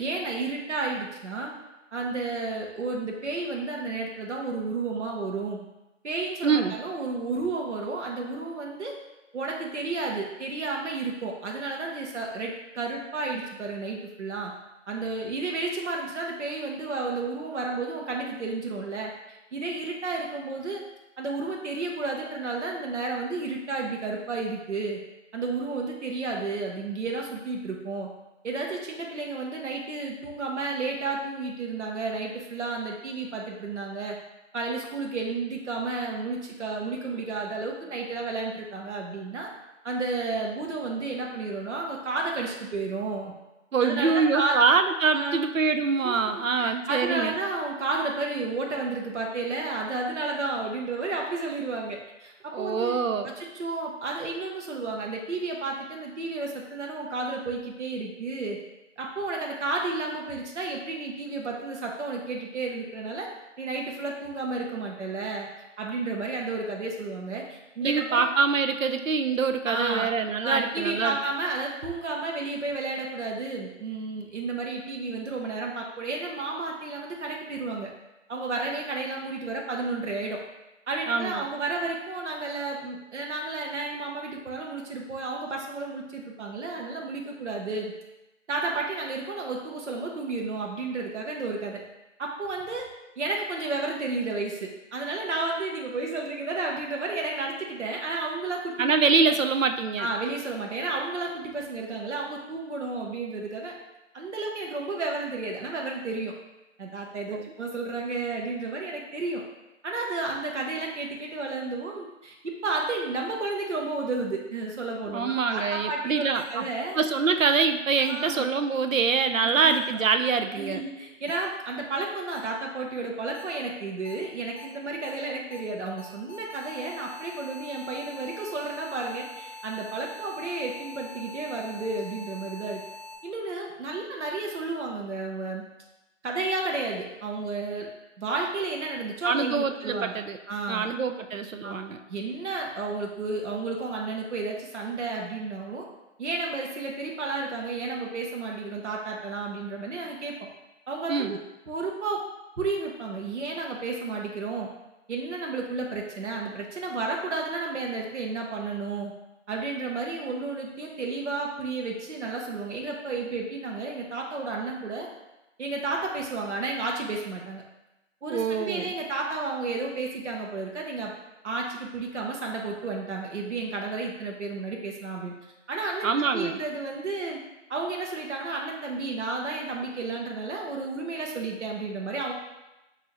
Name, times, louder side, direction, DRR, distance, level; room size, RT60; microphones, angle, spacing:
voice 1, 0.0-1.6 1.9-5.6 6.0-8.9 9.3-14.5 14.9-20.8 21.2-25.0 25.3-28.1 28.4-34.2 34.5-39.5 39.8-43.3 43.8-44.6 45.1-45.4 46.0-53.0 53.2-58.6 59.0-63.3 63.6-65.5 65.8-68.3 69.6-70.1 70.4-77.9 78.3-80.4 80.9-87.9 88.5-91.8 92.2-92.9 93.2-98.7 99.2-99.3 100.0-103.7 104.1-106.3 106.8-109.4 109.8-112.4 112.6-117.0 118.0-118.5 119.4-119.8 120.6-132.8 133.2-135.6 136.2-137.9 138.2-140.1 140.5-140.8 141.6-141.8 142.1-145.8 146.2-150.5 150.9-151.4 151.7-152.2 152.6-154.7 155.1-159.1 159.5-165.1 165.6-167.6 168.2-171.1 171.4-175.3 175.7-177.4 177.7-182.3, right 3 dB, 65° right, 0 dB, 0.9 m, -32 dB
voice 2, 6.4-6.7 43.7-47.3 52.5-53.3 67.8-71.2 81.1-81.4 98.8-100.1 107.3-107.5 115.1-116.6 116.9-120.8 139.2-140.4 140.7-142.0 151.1-151.4 168.3-168.9 176.0-176.6, right 5 dB, 90° right, 7 dB, 0.6 m, -25 dB
sound 1, 116.3-116.4 118.0-118.1 119.7-119.8 121.3-121.4 122.3-122.4 123.3-123.4 124.0-124.1 124.6-124.7 125.0-125.1 125.5-125.6 126.0-133.2, left 2 dB, 5° left, 1.0 m, -44 dB
6.2 x 2.7 x 3.0 m, 0.99 s
figure-of-eight pair, 165°, 38 cm